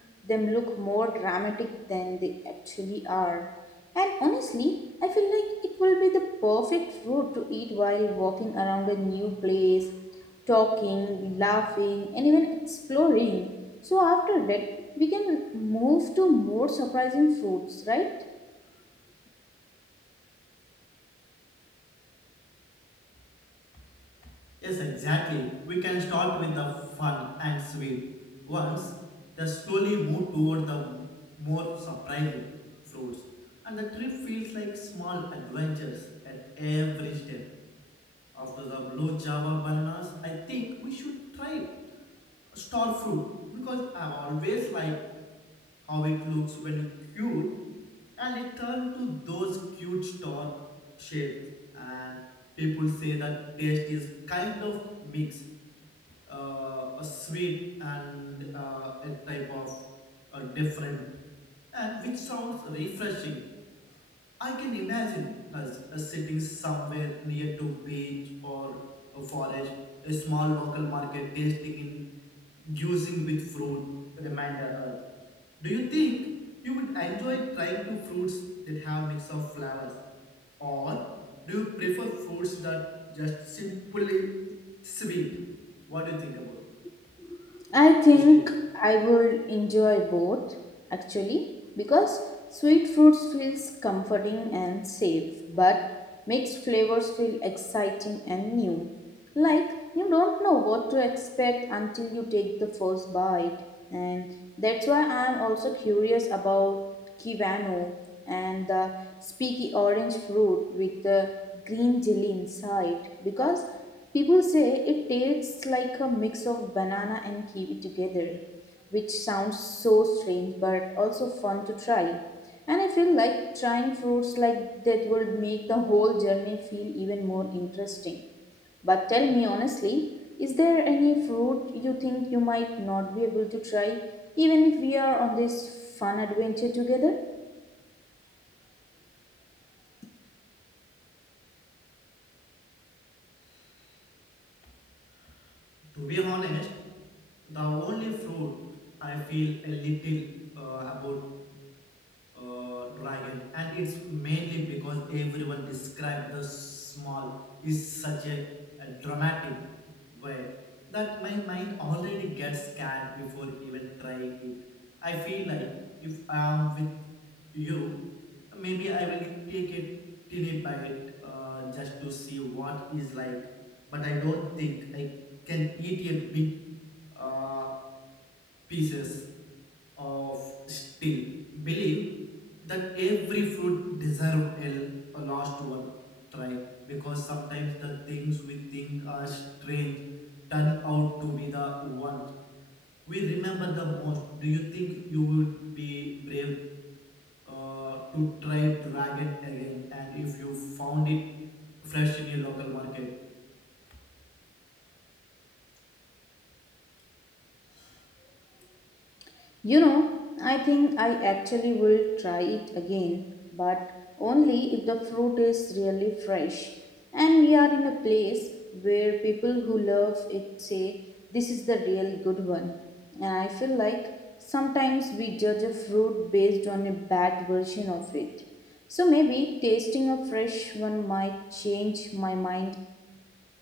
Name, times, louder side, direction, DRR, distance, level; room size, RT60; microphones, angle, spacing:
voice 1, 0.2-3.5 3.9-10.0 10.5-13.6 13.8-18.2 87.3-87.4 87.7-90.6 90.9-96.0 96.3-98.9 99.4-103.6 103.9-106.9 107.2-108.0 108.3-111.4 111.7-113.8 114.1-118.4 118.9-122.2 122.7-128.2 128.8-130.1 130.4-134.1 134.4-137.3 209.6-213.9 214.2-216.7 217.1-221.0 221.3-222.7 223.1-224.1 224.5-228.3 228.9-232.8, left 1 dB, 15° left, 5 dB, 0.4 m, -25 dB
voice 2, 24.6-28.1 28.5-28.9 29.4-31.0 31.4-32.4 32.9-33.2 33.6-37.4 38.3-41.7 42.5-45.0 45.9-47.5 48.2-50.6 51.0-51.4 51.7-52.2 52.6-55.4 56.3-59.8 60.3-61.0 61.7-63.4 64.4-68.8 69.1-69.7 70.0-72.0 72.6-73.8 74.2-75.0 75.6-76.3 76.6-80.0 80.6-81.1 81.4-84.3 84.8-85.4 85.9-86.6 88.3-88.4 145.9-146.7 147.5-148.6 149.0-150.3 150.6-151.2 152.3-157.3 157.6-158.5 158.8-159.6 160.1-160.5 160.9-164.5 165.0-165.7 166.0-166.9 167.5-168.0 168.5-169.9 170.3-173.4 173.9-175.1 175.5-176.6 177.2-177.8 178.7-179.2 180.0-181.3 181.5-182.1 182.6-185.9 186.3-190.0 190.5-192.2 193.1-196.6 197.5-201.2 201.8-203.1 207.8-207.9, left 1 dB, 65° left, 0 dB, 2.6 m, -32 dB
15.5 x 5.8 x 4.6 m, 1.3 s
head